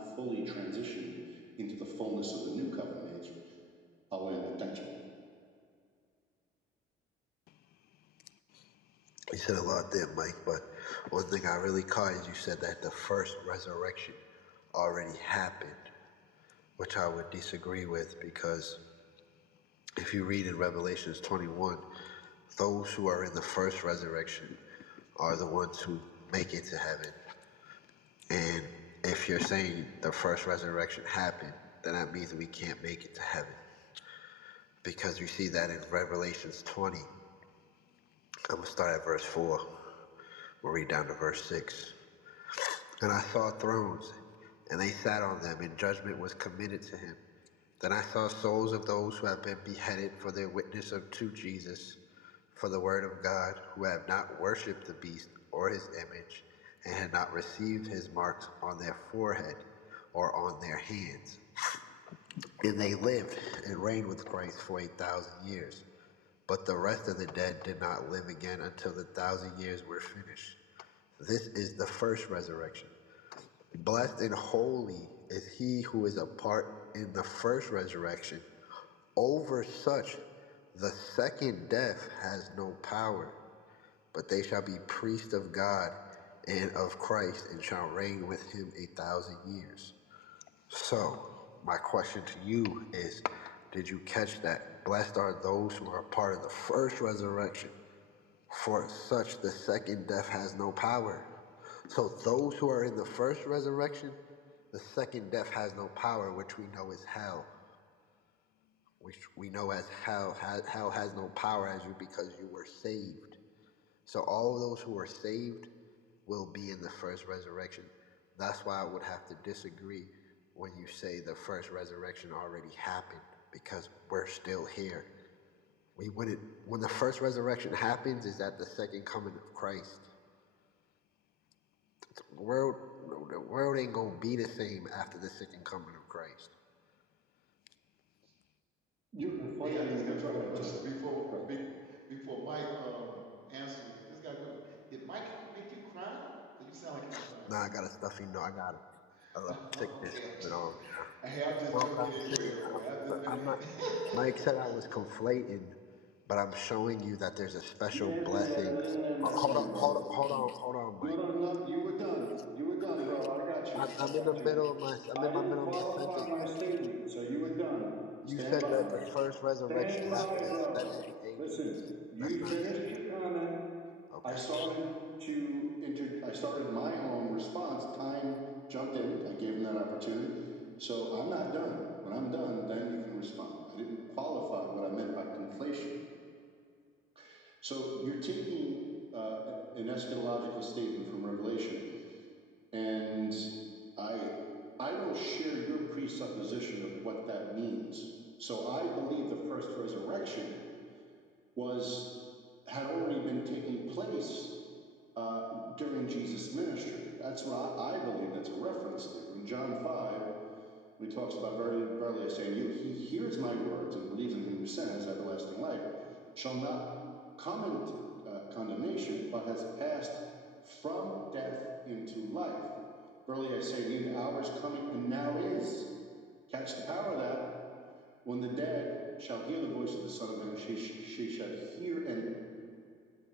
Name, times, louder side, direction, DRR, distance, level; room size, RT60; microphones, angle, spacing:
voice 1, 0.0-3.5 4.1-4.8 139.1-140.7 141.3-141.4 157.9-159.9 161.0-164.5 165.2-167.9 168.4-169.0 169.7-170.9 171.4-171.8 172.1-173.6 174.2-174.9 175.2-186.0 187.2-188.8 189.1-192.0 192.7-193.5 194.0-194.3 194.8-198.1 198.4-200.6 201.6-202.1 202.7-204.5 205.2-210.3 211.0-215.8 216.4-216.9 217.4-220.1 220.6-222.6 223.3-225.8 226.5-227.4 228.2-232.2, right 2 dB, 35° right, -1 dB, 2.4 m, -37 dB
voice 2, 9.3-15.8 16.8-18.8 19.9-27.3 27.6-27.8 28.3-28.7 29.0-31.5 31.8-33.6 33.9-37.1 38.3-47.2 47.8-55.3 55.5-59.5 59.9-65.8 66.5-70.9 71.2-72.8 73.1-76.6 76.9-80.2 80.7-83.3 84.1-86.2 86.5-90.4 90.7-94.6 94.9-97.7 98.5-101.3 101.6-104.1 104.7-107.6 109.0-113.2 114.1-115.6 116.3-117.9 118.4-120.1 120.6-123.2 123.7-125.1 126.0-126.4 126.7-130.0 132.3-136.5 147.1-148.8 149.3-151.1 151.7-152.8 153.1-153.6 154.1-155.7 156.3-158.9 159.2-161.2 163.7-166.6 168.2-168.8 169.1-171.6 172.2-172.6 174.1-174.7, left 13 dB, 65° left, 15 dB, 0.4 m, -36 dB
voice 3, 139.6-141.6 141.9-143.2 143.5-146.2 146.6-147.5 149.2-149.8 150.1-155.0, right 2 dB, 65° right, -2 dB, 2.9 m, -41 dB
15.0 x 10.5 x 3.7 m, 2.2 s
cardioid pair, 110°, 17 cm